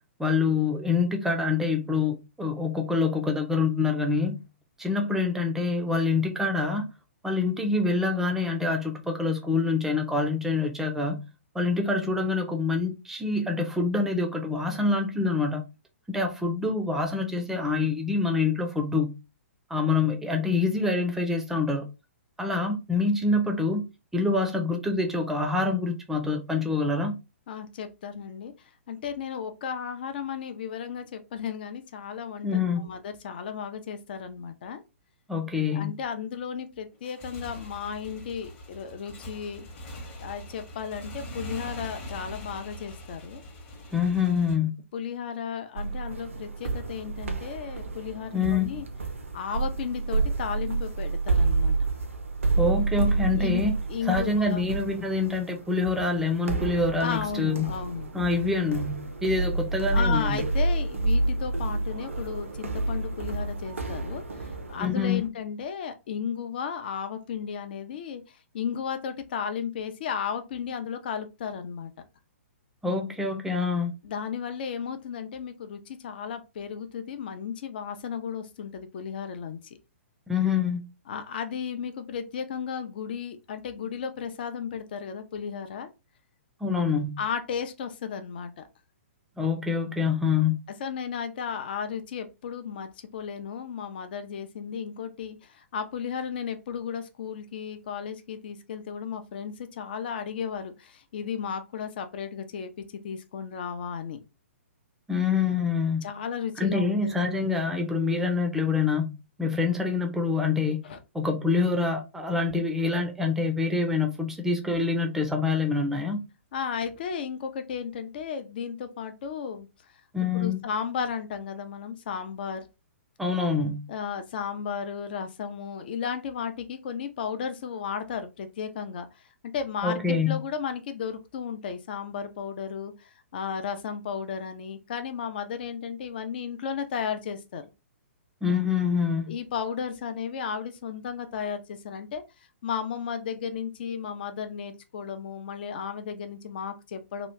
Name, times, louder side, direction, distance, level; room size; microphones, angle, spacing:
voice 1, 0.2-4.4 4.8-6.9 7.2-11.2 11.5-15.7 16.1-19.2 19.7-21.9 22.4-23.8 24.1-27.2 32.4-32.9 35.3-35.9 43.9-44.7 48.3-48.8 52.6-53.8 54.0-57.7 58.1-60.5 64.8-65.2 72.8-73.9 80.3-80.8 86.6-87.2 89.4-90.6 105.1-106.0 106.6-109.1 109.4-110.8 111.1-116.2 120.1-120.6 123.2-123.9 129.8-130.4 138.4-139.3, left 4 dB, 5° right, 0.5 m, -26 dB
voice 2, 27.5-28.5 28.9-34.8 35.7-39.7 40.2-43.4 44.9-48.9 49.3-51.8 53.3-54.7 57.0-58.1 59.9-68.2 68.5-71.9 74.0-79.6 81.1-85.9 87.2-88.6 90.8-104.2 106.0-107.3 110.8-111.0 116.5-119.7 120.3-122.7 123.9-129.1 129.5-137.6 139.3-142.2 142.6-147.3, left 7 dB, 45° left, 0.5 m, -34 dB
Motorcycle / Engine, 36.9-44.6, equal, 25° left, 0.9 m, -42 dB
sound 1, 45.8-65.3, right 3 dB, 75° right, 0.7 m, -29 dB
2.9 x 2.4 x 3.3 m
figure-of-eight pair, 120°, 7 cm